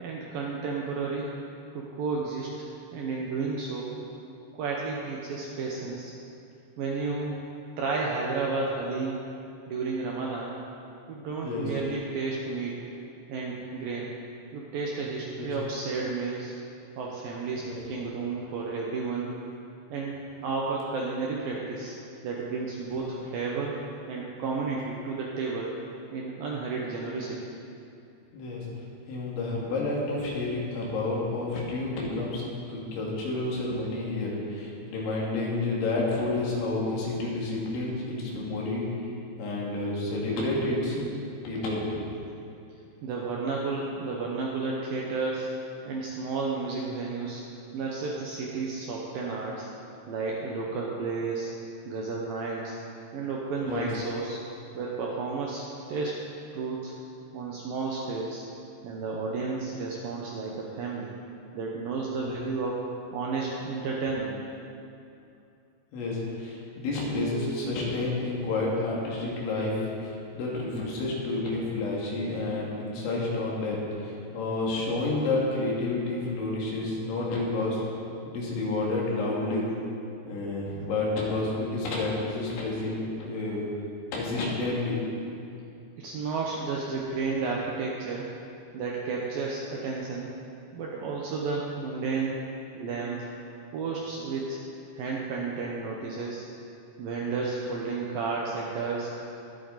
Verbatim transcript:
and contemporary to coexist, and in doing so, quietly teaches patience. When you try Hyderabad Halim during Ramadan, you don't Yes. merely taste meat and grain, you taste a history Yes. of shared meals, of families Yes. making room for everyone, and of a culinary practice that brings both flavor and community to the table in unhurried generosity. Yes, even the humble act of sharing a bowl of stew becomes a cultural ceremony here, reminding th- that food has how the city disciplines its memory and uh, celebrate its people. The vernacul- the vernacular theaters and small music venues nurture the city's softened arts like local plays, ghazal nights, and open mic Yes, shows where performers test truth on small stage and the audience responds like a family that knows the yes, value of honest entertainment. yes. These places sustain a quiet artistic life that refuses to be flashy and insisted on depth, uh, showing that creativity flourishes not because it is rewarded loudly, uh, but because it is practices presi- uh, persistently. It's not just the grand architecture that captures attention, but also the mundane lamp posts with hand painted notices, vendors folding carts at dusk,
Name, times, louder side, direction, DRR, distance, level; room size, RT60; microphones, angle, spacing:
voice 1, 0.0-1.3 1.7-2.5 2.9-3.9 4.6-6.1 6.8-7.4 7.8-9.3 9.7-10.6 11.1-12.8 13.3-14.1 14.5-16.5 17.0-19.4 19.9-22.0 22.2-23.8 24.1-25.7 26.1-27.4 43.0-45.5 45.9-47.4 47.7-49.7 50.1-51.5 51.9-52.8 53.1-54.4 54.7-55.6 55.9-56.2 56.5-56.9 57.3-58.4 58.8-61.1 61.5-62.8 63.1-64.5 86.0-88.3 88.7-90.3 90.7-92.4 92.8-93.3 93.7-94.6 94.9-96.4 97.0-99.3, right 4 dB, 75° right, -2 dB, 2.2 m, -32 dB
voice 2, 29.1-32.4 32.7-38.9 39.4-41.1 41.4-42.0 53.6-53.9 62.2-62.4 65.9-69.7 70.4-73.8 74.3-77.8 78.3-79.7 80.3-83.6 84.1-85.0, left 2 dB, 80° left, -4 dB, 4.6 m, -30 dB
22.0 x 8.4 x 4.1 m, 2.6 s
omnidirectional pair, 5.3 m